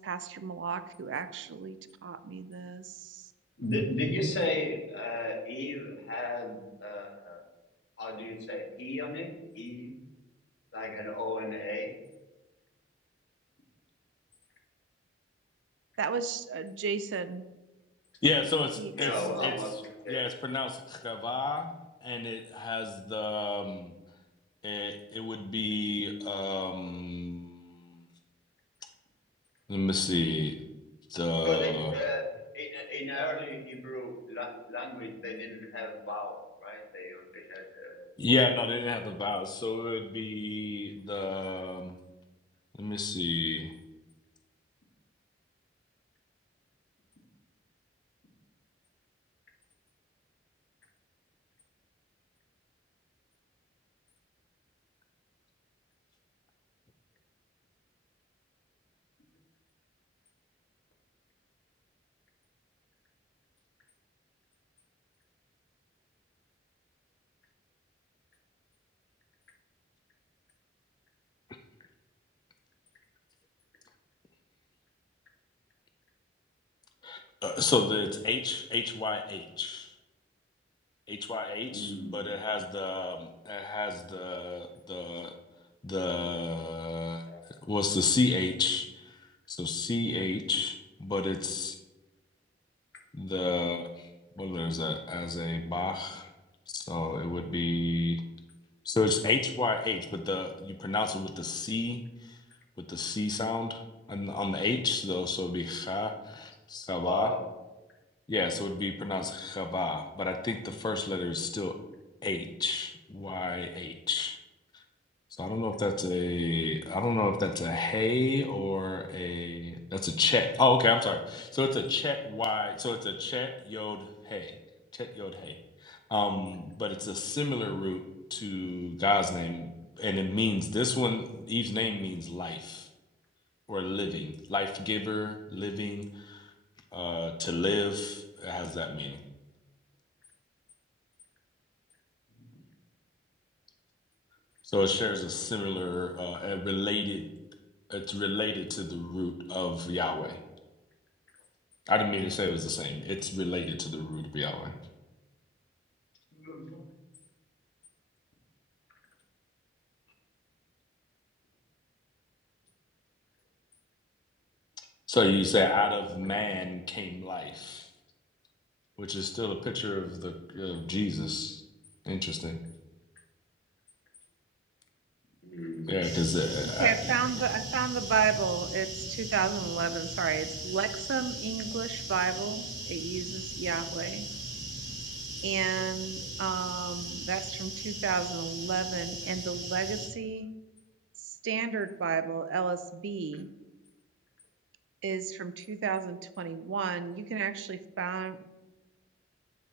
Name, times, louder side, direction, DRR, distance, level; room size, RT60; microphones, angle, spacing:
voice 1, 0.0-3.2 16.0-17.4 18.8-19.6 176.8-184.3 185.4-190.5 191.4-193.5 195.0-198.4, right 6 dB, 85° right, 14 dB, 0.4 m, -32 dB
voice 2, 3.6-7.4 8.0-9.9 10.7-11.9 18.9-19.7 20.0-20.2 31.4-32.2 32.5-38.1 81.7-82.1 87.3-87.4 107.0-107.4 133.8-134.1 156.3-156.9 166.3-166.4 175.4-176.0, left 1 dB, 70° left, 1 dB, 1.5 m, -35 dB
voice 3, 18.2-19.1 19.4-19.5 20.1-21.7 22.0-23.9 24.6-28.0 29.7-30.5 31.1-31.9 38.2-41.9 42.8-43.7 77.0-79.9 81.1-85.3 85.8-87.2 87.6-89.0 89.5-91.8 93.1-94.1 94.4-96.3 96.7-98.2 98.9-102.4 102.8-107.3 108.3-111.7 112.2-114.4 115.4-124.5 125.0-125.6 125.8-128.0 128.3-129.7 130.0-132.9 133.7-136.5 136.9-139.2 144.7-147.3 147.9-150.4 151.9-154.7 165.1-167.9 169.0-171.6 172.0-172.6 175.9-176.9, left 3 dB, 25° left, 6 dB, 0.4 m, -31 dB
sound 1, 176.0-190.1, right 2 dB, 15° right, 1.9 m, -39 dB
9.2 x 4.0 x 4.1 m, 1.1 s
head